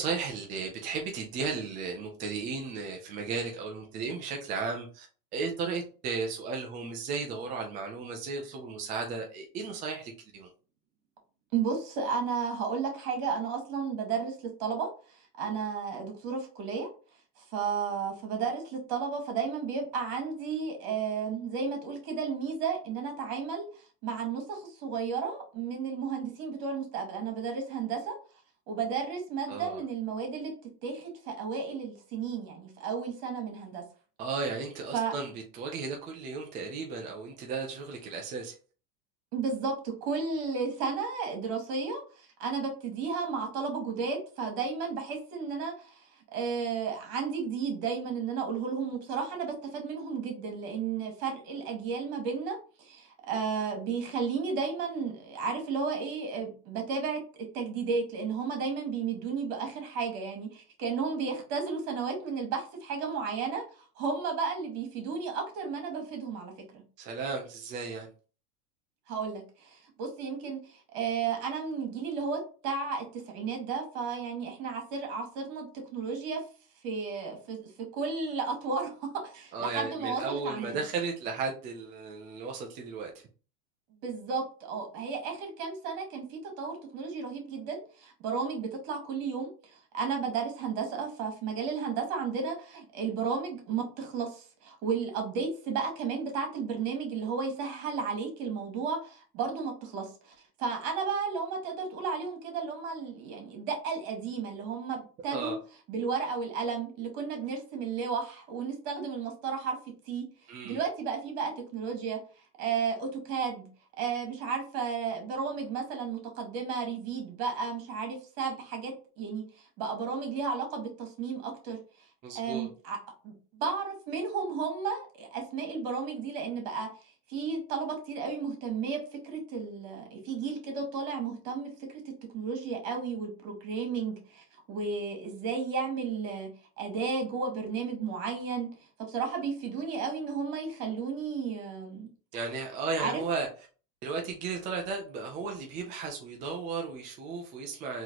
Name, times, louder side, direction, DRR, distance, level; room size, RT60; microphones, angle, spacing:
voice 1, 0.0-5.1 5.3-10.5 29.5-29.8 34.2-38.5 67.0-68.1 79.5-83.2 105.3-105.6 110.5-110.8 122.2-122.7 142.3-143.5 144.0-148.0, right 4 dB, 20° right, 2 dB, 0.3 m, -35 dB
voice 2, 11.5-16.9 17.4-28.2 28.7-30.5 30.8-33.8 34.9-35.1 39.3-66.8 69.1-76.4 76.8-80.8 84.0-105.6 105.9-109.8 110.1-110.3 110.6-112.2 112.6-113.7 114.0-121.8 122.3-123.0 123.2-126.9 127.3-136.5 136.8-138.7 139.1-142.1 143.0-143.2, right 5 dB, 50° right, 3 dB, 1.9 m, -33 dB
3.8 x 3.0 x 2.9 m, 0.38 s
hypercardioid pair, 120°, 47 cm